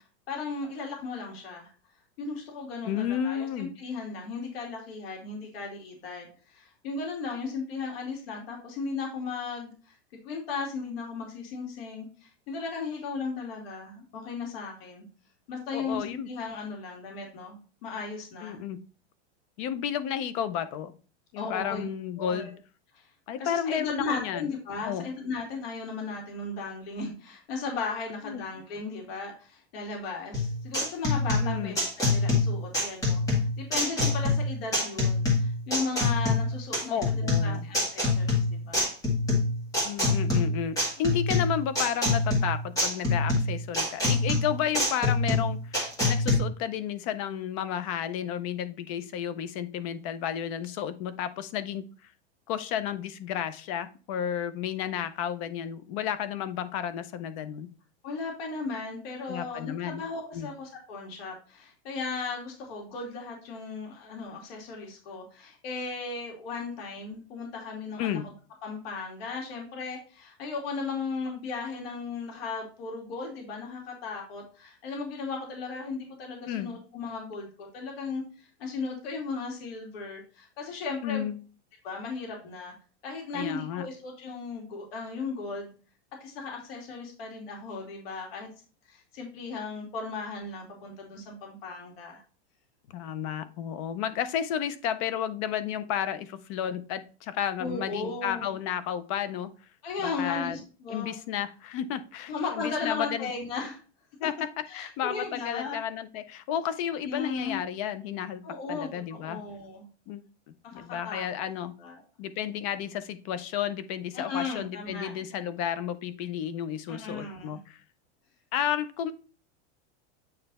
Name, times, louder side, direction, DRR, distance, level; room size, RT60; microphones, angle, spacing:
voice 1, 0.3-1.7 2.2-10.0 10.2-15.0 15.5-18.6 21.4-21.8 22.2-22.5 22.9-23.0 23.4-38.9 58.0-68.3 68.6-81.3 81.8-82.7 83.0-85.7 86.2-88.5 88.9-92.2 97.6-98.5 99.8-101.1 102.3-103.8 104.7-105.8 106.9-107.6 108.4-109.8 110.7-111.5 111.8-112.0 114.1-115.1 116.9-117.6, left 4 dB, 60° left, 0 dB, 2.5 m, -36 dB
voice 2, 2.8-3.7 15.7-16.3 18.4-18.8 19.6-20.9 21.3-22.5 23.3-24.5 24.8-25.1 28.2-28.4 31.4-31.8 36.9-37.7 39.8-51.8 52.5-57.7 59.3-60.0 60.3-60.5 68.0-68.3 76.5-76.7 81.0-81.3 83.3-83.9 92.9-99.5 100.0-100.6 100.9-103.3 104.2-104.3 104.7-108.4 108.7-109.4 110.1-110.2 110.7-111.7 112.2-117.8 118.5-119.1, left 9 dB, 30° left, 13 dB, 0.5 m, -32 dB
sound 1, 30.3-46.3, left 3 dB, 10° left, 1.9 m, -25 dB
9.0 x 3.2 x 4.1 m, 0.37 s
supercardioid pair, 170°, 33 cm